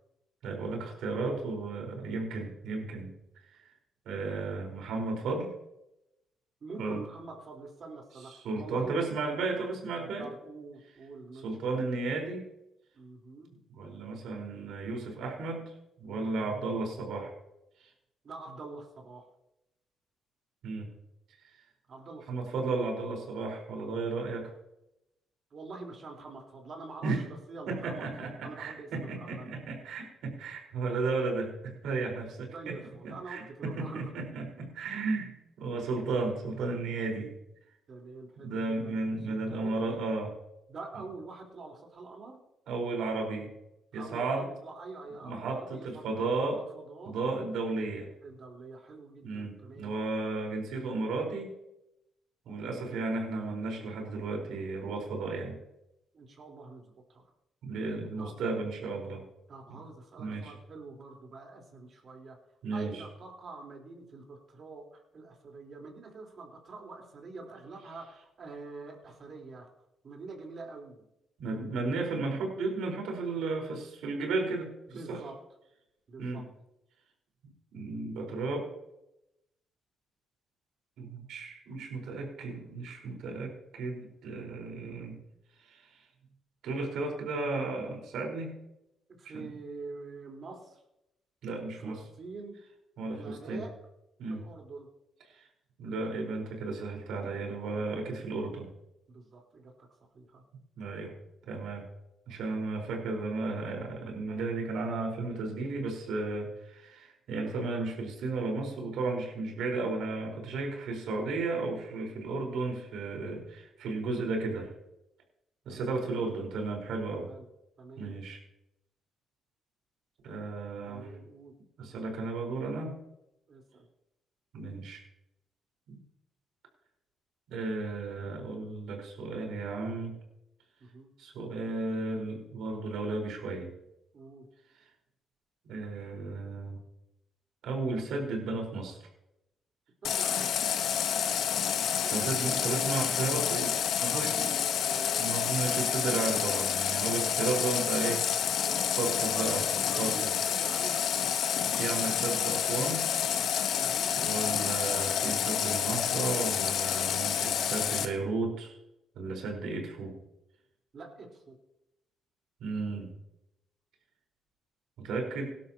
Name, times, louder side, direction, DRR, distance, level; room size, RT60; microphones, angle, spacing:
voice 1, 0.4-3.1 3.6-3.7 4.0-5.5 6.8-7.0 8.3-10.3 11.4-12.5 13.7-15.7 16.0-17.3 17.8-17.9 20.6-20.9 22.3-24.5 27.0-27.2 27.7-32.8 33.0-35.3 35.6-37.3 38.4-40.3 42.7-43.5 43.9-44.5 45.2-46.6 47.1-48.1 49.2-51.5 52.5-55.6 57.6-59.2 59.7-59.8 60.2-60.5 62.6-63.0 71.4-75.2 76.2-76.5 77.7-78.7 81.0-85.2 85.7-86.0 86.6-88.5 89.2-89.5 91.4-92.0 93.0-93.6 94.2-94.4 95.3-95.5 95.8-98.6 100.8-101.1 101.5-101.9 102.3-114.7 115.7-117.3 118.0-118.4 120.2-121.1 121.8-122.9 124.5-125.0 125.9-126.0 127.5-130.2 131.2-133.7 135.6-136.8 137.6-139.0 142.1-144.5 145.2-148.6 149.0-149.6 150.0-150.3 151.8-153.0 154.1-158.8 159.2-160.1 162.6-163.1 165.0-165.5, right 3 dB, 80° right, 2 dB, 4.4 m, -34 dB
voice 2, 6.6-9.1 10.2-11.8 12.9-13.5 18.2-19.3 21.9-22.5 25.5-29.5 32.1-32.2 32.5-34.1 37.9-40.0 40.7-42.4 43.9-47.2 47.4-47.5 48.2-49.9 52.6-53.0 56.1-56.8 57.1-57.2 58.2-58.3 59.5-62.4 62.7-69.7 70.0-71.0 74.9-75.4 76.1-76.4 89.2-90.8 91.8-92.6 93.1-93.7 94.3-94.9 99.1-99.7 100.1-100.4 115.7-116.3 117.3-117.4 117.8-118.1 120.9-121.5 123.5-123.9 130.8-131.1 134.1-134.5 140.0-140.6 141.8-142.6 144.1-145.3 148.5-149.6 149.9-151.3 153.7-154.2 160.9-161.6, right 3 dB, 50° right, 1 dB, 3.9 m, -46 dB
Water tap faucet, 140.0-158.1, left 9 dB, 75° left, 1.1 m, -29 dB
18.0 x 12.0 x 2.9 m, 0.85 s
cardioid pair, 90°, 0 cm